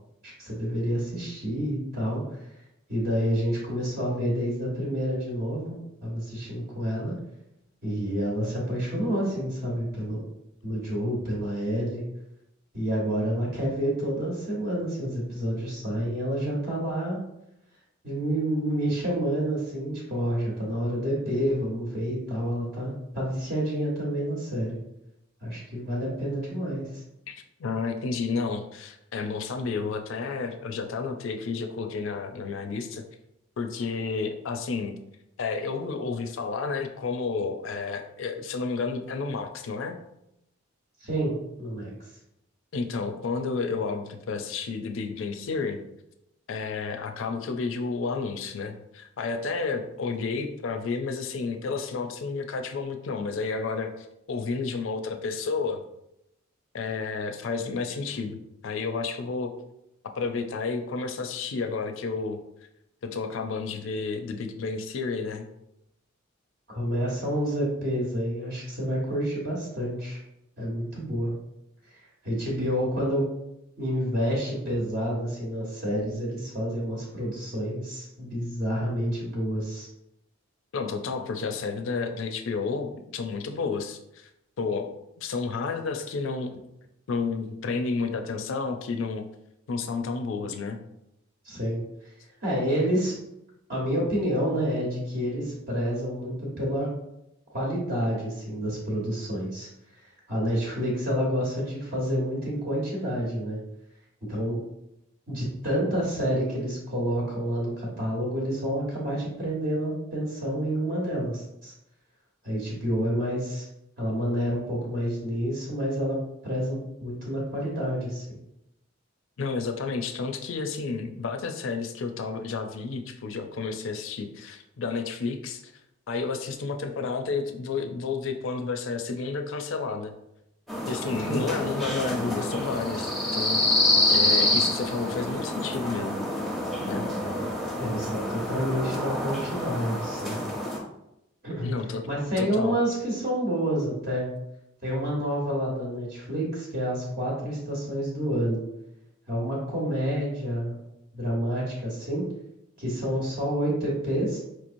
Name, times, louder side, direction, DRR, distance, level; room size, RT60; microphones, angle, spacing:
voice 1, 0.2-2.5 2.9-7.1 7.8-10.2 10.6-12.0 12.7-17.2 18.0-24.8 25.4-27.0 41.0-41.3 41.6-41.9 66.7-70.2 70.6-71.3 72.2-73.2 73.8-79.9 91.4-92.1 92.4-93.2 93.7-96.9 97.5-103.6 104.3-104.6 105.3-111.7 112.4-113.7 114.0-116.2 116.4-118.2 131.3-131.4 137.2-137.5 137.7-140.4 141.4-141.7 142.1-144.3 144.8-148.6 149.3-150.8 151.1-152.2 152.8-154.4, equal, 50° right, -4 dB, 1.1 m, -29 dB
voice 2, 27.3-33.0 33.6-35.0 35.4-40.0 42.7-45.8 46.5-55.8 56.7-59.5 60.1-62.4 63.0-65.5 80.7-84.3 84.6-86.6 87.1-89.3 89.7-90.8 119.4-125.7 126.1-130.1 130.9-133.7 134.1-136.2 136.9-137.1 141.6-142.1 142.4-142.8, left 4 dB, 75° left, 7 dB, 0.4 m, -31 dB
sound 1, 130.7-140.8, left 1 dB, ahead, 0.7 m, -27 dB
4.6 x 3.0 x 2.6 m, 0.85 s
head